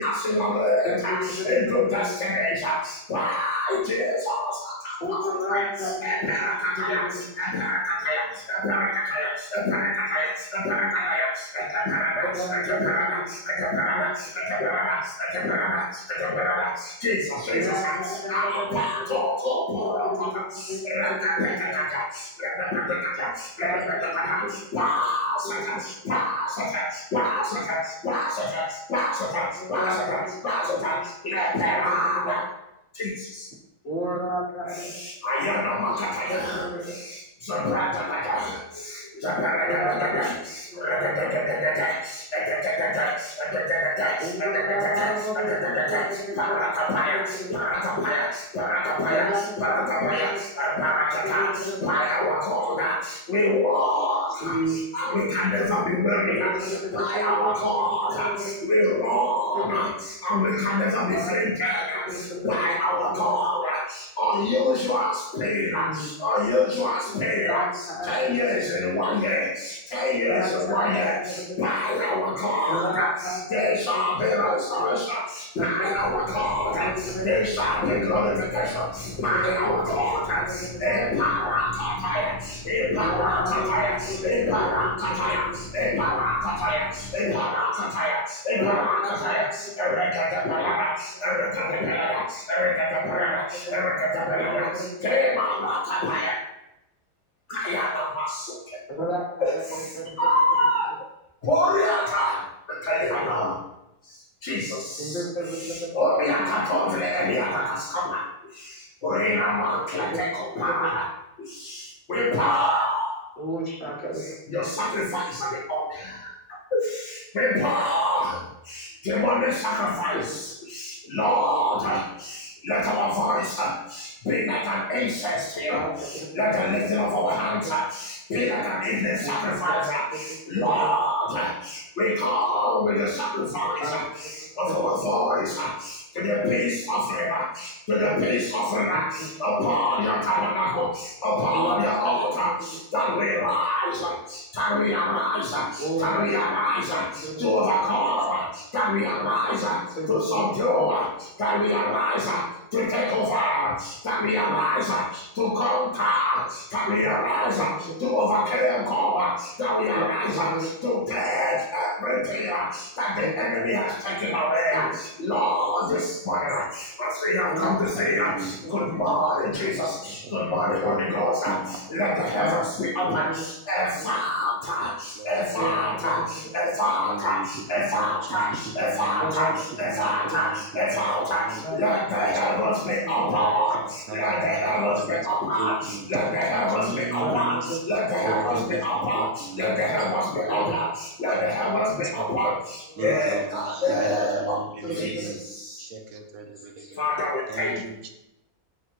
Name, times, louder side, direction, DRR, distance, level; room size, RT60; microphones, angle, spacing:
voice 1, 0.0-32.5 32.9-33.5 34.7-96.4 97.5-98.8 99.4-99.9 100.2-101.0 101.4-103.6 104.0-111.1 111.4-113.4 114.2-194.6 194.9-195.9 197.0-197.8, left 1 dB, 60° left, -2 dB, 0.8 m, -26 dB
voice 2, 0.8-2.0 5.0-6.1 6.8-7.1 12.2-13.2 13.9-14.0 17.5-19.2 19.8-20.8 21.1-21.7 23.6-23.8 24.2-24.5 25.4-25.8 29.6-30.3 30.7-31.0 31.8-31.9 32.2-32.4 33.8-35.0 35.4-35.5 36.2-37.0 39.5-40.3 40.7-41.2 44.2-45.5 45.9-46.5 47.1-47.5 49.1-50.4 51.0-51.8 54.4-54.8 56.3-58.7 59.1-59.2 59.5-59.9 61.1-61.3 62.1-62.6 63.2-63.3 65.8-66.1 67.4-68.6 70.3-71.6 72.7-74.0 74.8-74.9 75.6-76.4 76.7-77.3 77.9-78.2 79.1-80.7 82.9-83.7 84.1-85.5 88.6-89.7 90.5-90.8 93.0-93.3 93.7-93.8 94.3-94.9 98.9-100.2 105.0-105.9 110.0-110.2 110.8-110.9 113.4-114.4 120.1-120.2 125.7-125.9 129.2-129.5 130.1-130.2 130.7-130.8 133.8-134.0 134.7-134.9 138.0-138.2 138.9-139.0 141.5-142.3 145.8-146.2 147.2-147.5 150.0-150.2 150.7-150.9 154.5-154.6 157.0-157.2 157.8-157.9 159.9-160.7 163.2-163.3 164.3-164.4 164.7-164.9 167.5-168.2 168.6-168.9 172.3-172.5 173.0-173.3 175.6-176.1 176.4-176.5 179.2-179.5 180.2-180.4 181.6-181.8 183.0-183.3 187.1-187.8 188.2-188.3 189.8-190.0 190.5-190.8 193.0-193.2 193.9-194.0 194.8-195.4 196.8-196.9, equal, 40° left, -6 dB, 1.2 m, -32 dB
sound 1, 75.9-87.2, left 2 dB, 80° left, 1.4 m, -40 dB
voice 3, 154.2-154.6 156.0-156.5 157.2-157.8 158.5-159.0 160.1-160.4 167.8-168.6 169.1-170.4 170.8-171.0 171.5-172.4 174.8-176.3 177.0-177.7 177.9-179.4 179.9-180.6 180.9-181.1 181.4-181.6 182.2-182.6 183.1-185.3 185.6-187.8 188.2-190.1 190.4-190.7 191.3-192.4 193.0-195.4 195.8-197.1 197.5-198.1, right 4 dB, 70° right, 5 dB, 1.0 m, -37 dB
6.1 x 2.3 x 2.9 m, 0.85 s
omnidirectional pair, 1.7 m